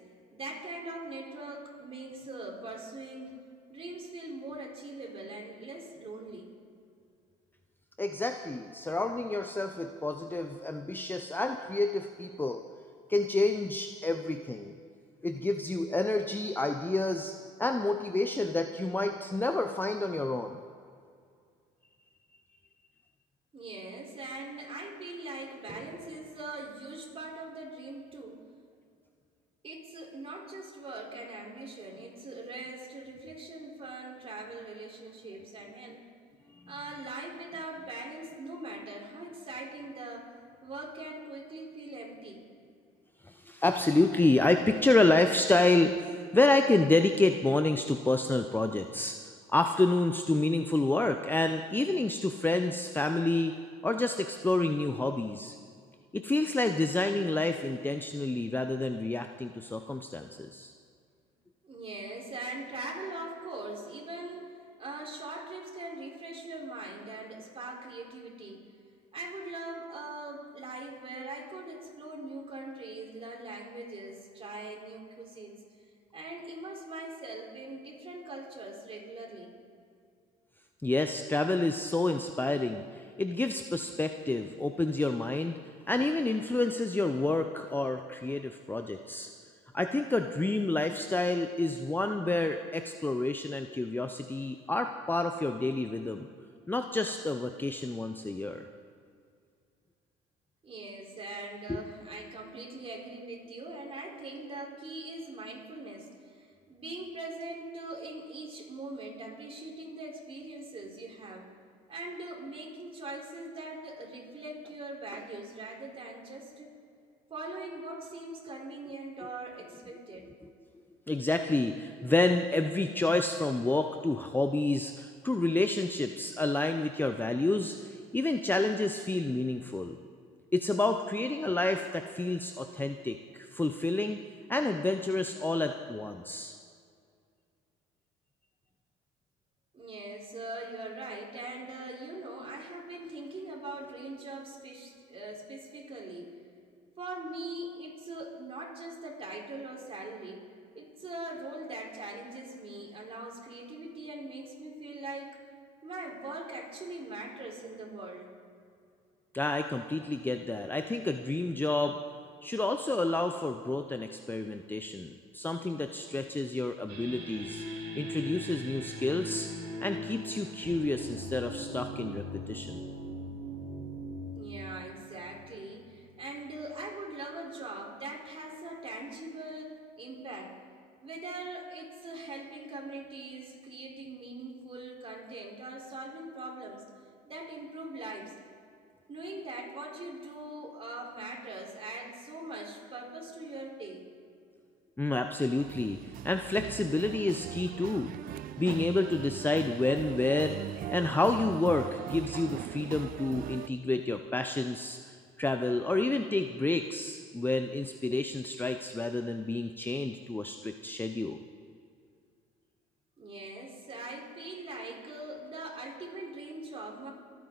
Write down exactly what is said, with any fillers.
That kind of network makes uh, pursuing dreams feel more achievable and less lonely. Exactly. Surrounding yourself with positive, ambitious, and creative people can change everything. It gives you energy, ideas, and motivation that you might never find on your own. Yes, and I feel like balance is a huge part of the dream too. It's uh, not just work and ambition, it's uh, rest, reflection, fun, travel, relationships, and health. A life without balance, no matter how exciting the work, can quickly feel empty. Absolutely. I picture a lifestyle where I can dedicate mornings to personal projects, afternoons to meaningful work, and evenings to friends, family, or just exploring new hobbies. It feels like designing life intentionally rather than reacting to circumstances. Yes, and travel, of course. Even uh, short trips can refresh your mind and spark creativity. I would love a life where I could explore new countries, learn languages, try new cuisines, and immerse myself in different cultures regularly. Yes, travel is so inspiring. It gives perspective, opens your mind, and even influences your work or creative projects. I think a dream lifestyle is one where exploration and curiosity are part of your daily rhythm, not just a vacation once a year. Yes, and uh, I completely agree with you. And I think the key is mindfulness. Being present uh, in each moment, appreciating the experiences you have, and uh, making choices that reflect your values rather than just following what seems convenient or expected. Exactly. When every choice from work to hobbies to relationships align with your values, even challenges feel meaningful. It's about creating a life that feels authentic, fulfilling, and adventurous all at once. Yes, uh, you are right. And uh, you know, I have been thinking about dream jobs spec- uh, specifically. For me, it's uh, not just the title or salary, it's a role that challenges me, allows creativity, and makes me feel like my work actually matters in the world. Yeah, I completely get that. I think a dream job should also allow for growth and experimentation, something that stretches your abilities, introduces new skills, and keeps you curious instead of stuck in repetition. Yeah, exactly. And uh, I would love a job that has a tangible impact, whether it's uh, helping communities, creating meaningful content, or solving problems that improve lives. Knowing that what you do uh, matters adds so much purpose to your day. Mm, absolutely. And flexibility is key too. Being able to decide when, where, and how you work gives you the freedom to integrate your passions, travel, or even take breaks when inspiration strikes rather than being chained to a strict schedule. Yes, I feel like uh, the ultimate dream job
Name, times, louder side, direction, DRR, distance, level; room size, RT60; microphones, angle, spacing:
voice 1, 0.3-3.4 3.7-6.5 23.5-28.4 29.6-36.0 36.7-40.3 40.6-42.4 61.6-64.5 64.8-68.6 69.1-75.6 76.1-79.5 100.6-111.5 111.9-116.7 117.3-120.3 139.7-146.3 147.0-150.5 150.7-155.4 155.8-158.3 174.3-180.6 181.0-186.8 187.3-188.3 189.1-194.0 213.2-217.1, right 2 dB, 35° right, 0 dB, 4.3 m, -42 dB
voice 2, 8.0-12.6 13.1-14.8 15.2-20.6 43.2-53.5 53.8-55.5 56.1-60.7 80.8-85.6 85.9-89.3 89.7-96.3 96.7-98.7 101.7-101.8 121.1-129.9 130.5-134.2 134.5-136.5 159.3-162.0 162.4-167.6 167.9-169.5 169.8-172.8 195.0-198.1 198.6-200.6 200.9-211.4, left 2 dB, 10° left, 6 dB, 0.7 m, -29 dB
sound 1, 166.9-176.2, equal, 70° right, 4.0 m, -40 dB
sound 2, 195.6-203.7, right 13 dB, 55° right, 0.4 m, -40 dB
28.0 x 9.5 x 4.0 m, 2.3 s
supercardioid pair, 75°, 17 cm